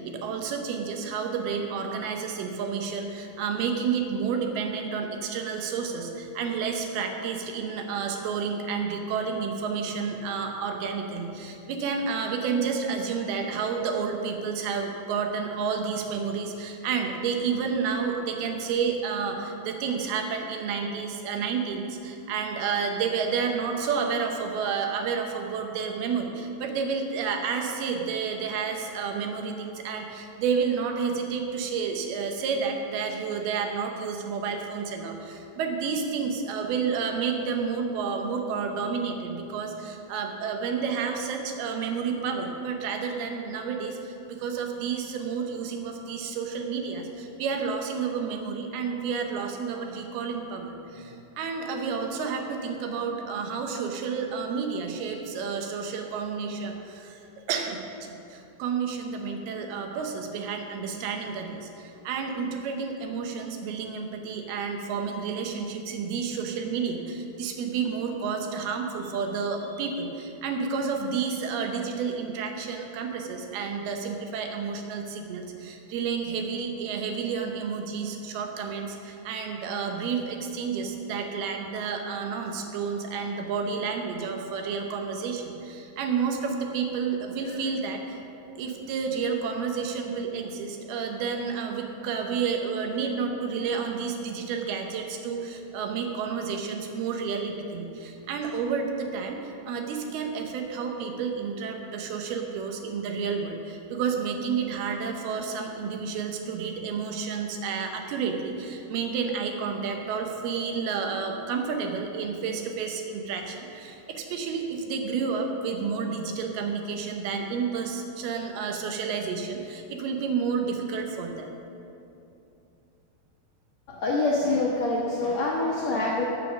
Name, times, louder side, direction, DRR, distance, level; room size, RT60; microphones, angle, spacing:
voice 1, 0.0-57.2 57.5-88.2 88.6-121.5, right 5 dB, 75° right, 3 dB, 2.7 m, -30 dB
voice 2, 123.9-126.2, left 2 dB, 70° left, -4 dB, 1.6 m, -26 dB
14.0 x 6.9 x 6.1 m, 2.8 s
omnidirectional pair, 4.7 m